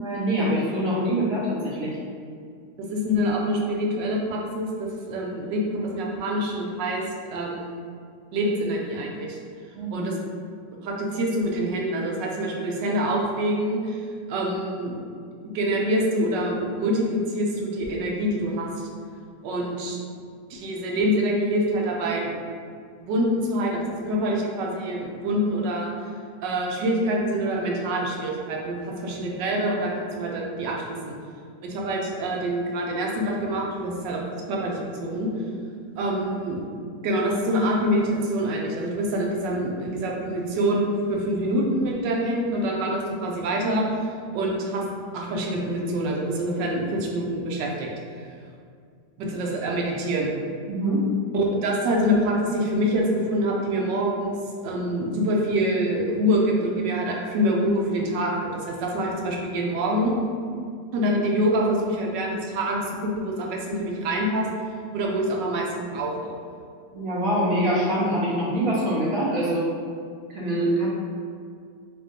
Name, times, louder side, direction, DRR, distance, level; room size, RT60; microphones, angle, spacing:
voice 1, 0.0-2.0 9.7-10.1 50.7-51.0 66.9-69.7 70.3-70.9, right 1 dB, 55° right, -7 dB, 1.2 m, -24 dB
voice 2, 2.8-7.0 7.3-7.8 8.3-9.4 9.9-10.1 10.8-14.0 14.3-14.9 15.4-18.9 19.4-20.0 20.5-22.3 23.0-23.8 24.1-25.9 26.4-31.1 31.6-34.2 34.5-35.3 36.0-36.6 37.0-44.9 45.1-47.9 48.2-48.3 49.2-50.3 51.3-54.4 54.6-60.1 60.9-64.5 64.9-66.3, equal, 85° right, -1 dB, 1.3 m, -25 dB
4.3 x 2.5 x 3.5 m, 2.2 s
omnidirectional pair, 1.9 m